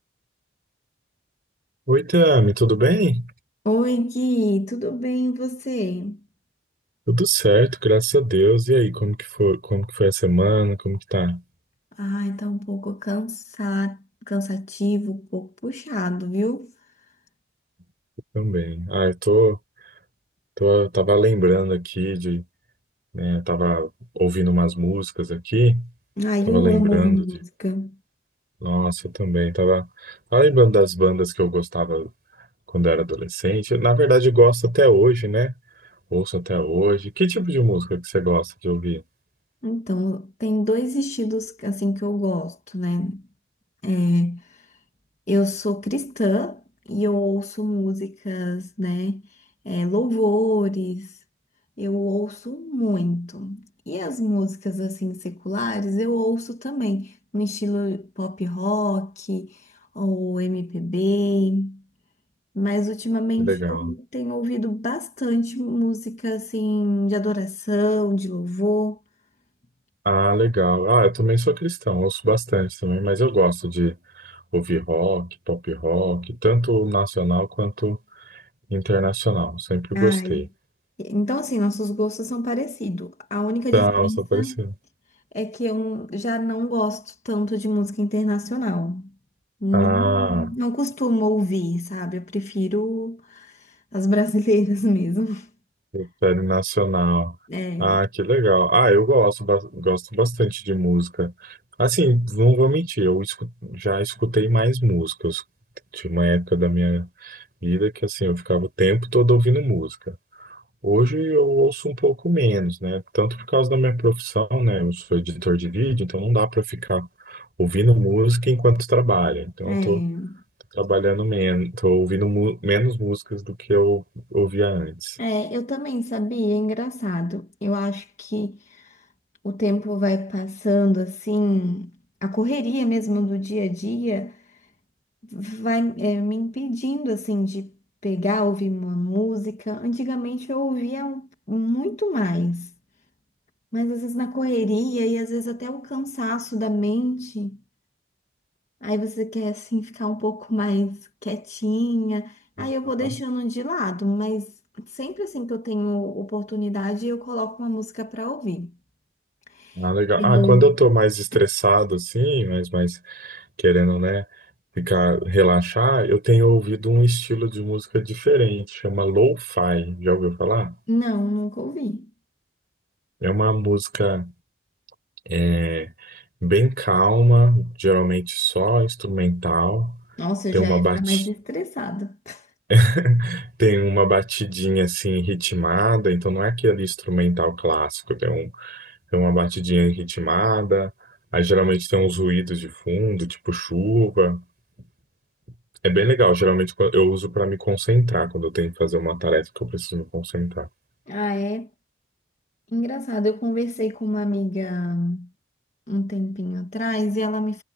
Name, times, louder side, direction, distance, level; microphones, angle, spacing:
voice 1, 1.9-3.3 7.1-11.4 18.3-19.6 20.6-22.4 23.1-23.9 24.2-25.9 26.5-27.3 28.6-32.1 32.7-35.5 36.1-39.0 63.4-63.9 70.0-74.0 74.5-78.0 78.7-80.4 83.7-84.7 89.7-90.5 95.9-97.4 97.8-105.4 105.9-110.1 110.4-110.5 110.8-120.0 120.7-124.0 124.3-125.2 152.6-152.7 153.0-153.1 159.8-164.2 164.8-170.7 173.2-174.3 175.3-175.9 176.4-180.0 180.5-181.2 182.7-190.9 191.3-194.4 195.8-200.7, right 1 dB, 55° right, 4.3 m, -20 dB
voice 2, 3.6-6.2 11.9-14.0 14.3-16.7 26.2-27.9 39.6-43.2 43.8-44.8 45.3-46.6 46.9-51.2 51.8-61.8 62.5-69.0 79.9-80.5 81.0-84.6 85.3-89.1 89.6-95.5 97.5-98.0 119.6-120.3 125.2-129.1 129.4-131.9 132.2-134.6 135.3-137.7 138.0-142.7 143.7-147.6 148.8-158.7 159.5-159.9 160.2-160.7 161.3-161.4 170.9-172.1 180.2-182.5 201.1-201.7 202.7-205.3 205.9-207.6, left 1 dB, 40° left, 1.4 m, -25 dB
head